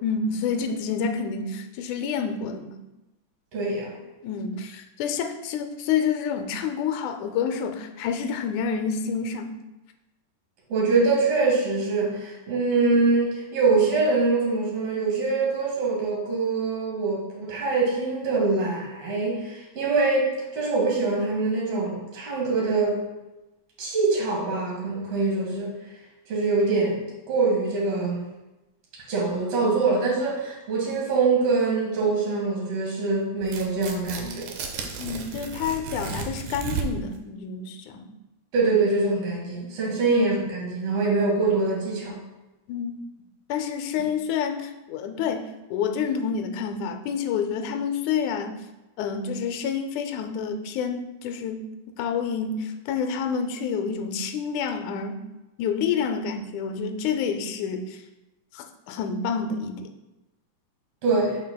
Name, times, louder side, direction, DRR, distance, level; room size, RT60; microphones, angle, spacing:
voice 1, 0.0-2.8 4.2-9.6 35.0-38.1 40.1-40.2 42.7-43.0 43.5-48.6 49.0-51.7 52.0-55.2 55.6-58.0 58.5-59.9, left 6 dB, 80° left, 7 dB, 1.9 m, -28 dB
voice 2, 3.5-3.9 10.7-23.0 23.8-25.7 26.3-28.2 29.1-34.5 38.5-42.1 44.0-44.1 61.0-61.4, right 3 dB, 55° right, -2 dB, 2.4 m, -24 dB
Tearing, 33.4-37.2, right 6 dB, 75° right, 1.4 m, -34 dB
7.4 x 5.9 x 2.2 m, 1.0 s
omnidirectional pair, 3.5 m